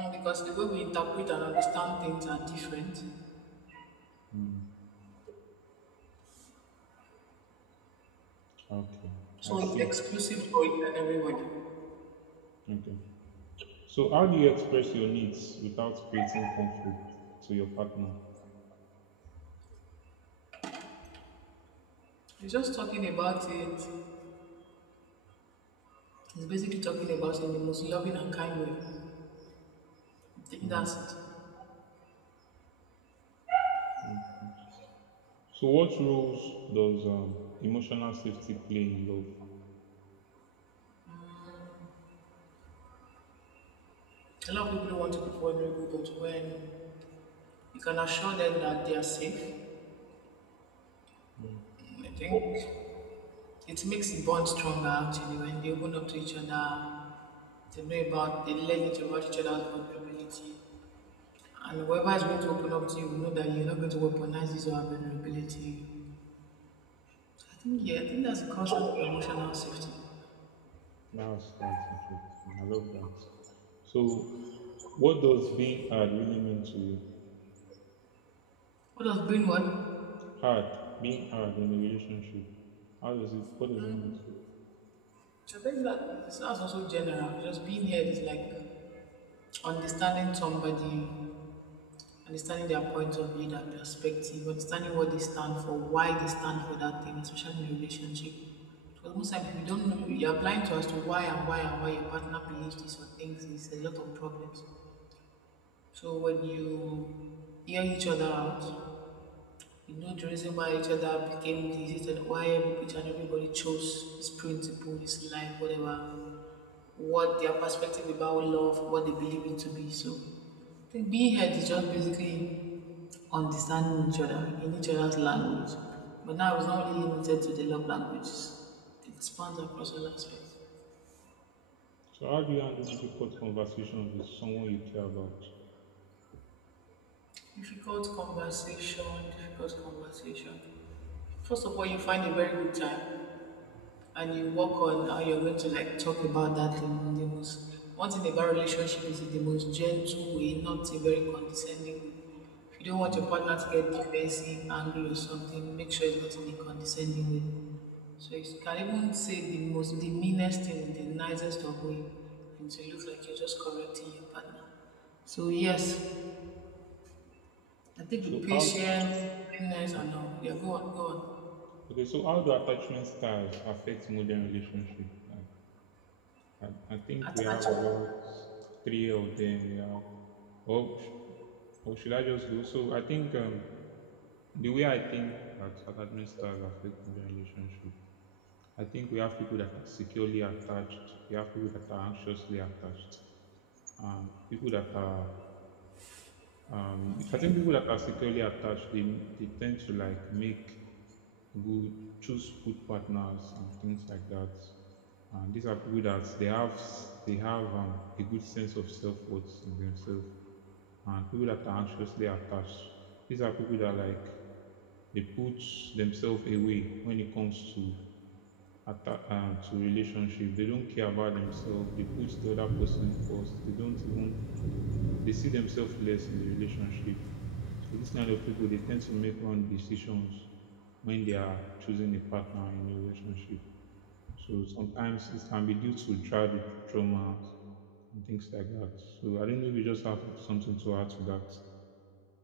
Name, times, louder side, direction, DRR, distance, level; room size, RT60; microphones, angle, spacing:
voice 1, 0.0-3.0 3.7-3.8 9.4-11.4 16.1-16.6 20.6-20.9 22.4-23.7 26.1-28.9 30.5-31.0 33.5-33.9 41.1-41.9 44.4-46.7 47.7-49.5 51.9-52.7 53.7-56.9 57.7-60.5 61.5-65.8 67.6-69.9 71.6-71.9 79.0-79.7 83.8-84.0 85.5-88.4 89.5-91.1 92.3-98.3 99.0-104.5 106.0-107.1 107.7-108.7 109.9-116.1 117.0-120.2 120.9-122.4 123.3-125.6 126.2-128.5 129.0-130.4 132.9-133.0 137.6-140.6 141.5-143.0 144.1-147.6 148.0-152.1 152.8-157.4 158.2-162.0 162.6-164.6 165.3-166.0 168.0-169.1 169.5-171.3 177.2-177.8 196.1-196.2 197.1-197.5, right 5 dB, 30° right, 0 dB, 1.9 m, -33 dB
voice 2, 4.3-4.7 8.7-9.2 9.4-9.9 12.7-13.0 13.9-17.0 17.4-18.2 30.6-30.9 34.1-34.6 35.5-39.3 51.4-51.6 67.8-68.0 71.1-71.8 72.1-72.2 72.4-73.3 73.8-74.3 74.9-77.1 80.4-80.7 81.0-82.5 83.0-84.4 132.2-135.5 153.0-153.2 168.3-168.7 170.0-170.1 171.9-175.4 176.6-178.5 178.8-180.0 180.7-181.1 181.9-183.6 184.5-187.9 188.8-191.0 191.3-193.1 194.0-195.3 196.7-200.6 201.5-201.9 202.2-204.7 205.3-210.3 211.0-212.9 213.3-214.4 215.1-218.0 218.9-224.4 225.2-227.2 227.9-230.5 231.0-233.6 234.4-237.5 238.1-241.6, right 12 dB, 60° right, 7 dB, 0.6 m, -33 dB
sound 1, 221.4-229.2, right 3 dB, 15° right, 3.5 m, -37 dB
17.0 x 16.5 x 4.8 m, 2.8 s
supercardioid pair, 150°, 0 cm